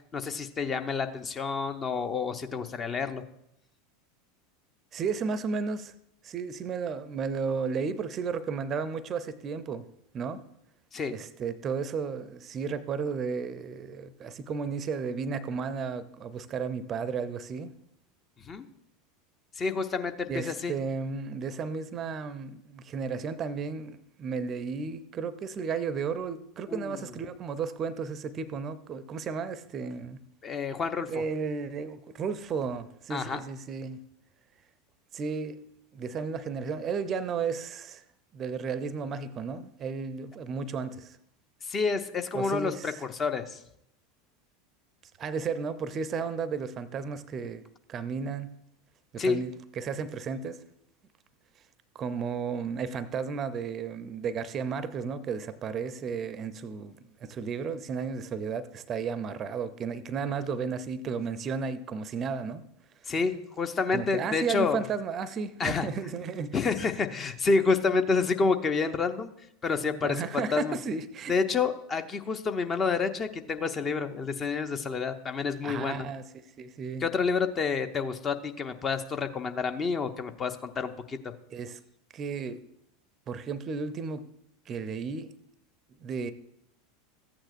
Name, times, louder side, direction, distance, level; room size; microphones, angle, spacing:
voice 1, 0.1-3.2 10.9-11.1 18.4-18.7 19.6-20.7 26.7-27.1 30.4-31.2 33.1-33.4 41.6-43.6 49.2-49.4 63.1-64.8 65.6-65.9 66.5-69.3 69.6-70.8 71.3-76.1 77.0-81.3, left 4 dB, 25° left, 0.8 m, -29 dB
voice 2, 4.9-5.9 6.2-9.8 10.1-10.4 11.1-17.7 20.3-30.2 31.1-34.0 35.1-35.6 35.9-38.0 38.3-41.2 42.3-43.0 45.2-47.6 47.9-48.5 49.1-50.6 51.9-62.6 63.9-66.6 70.0-71.3 75.6-76.2 76.6-77.0 81.5-81.8 82.1-82.6 83.3-84.2 84.7-85.3 86.0-86.3, right 5 dB, 35° right, 0.6 m, -33 dB
14.5 x 8.8 x 2.5 m
figure-of-eight pair, 80°, 0 cm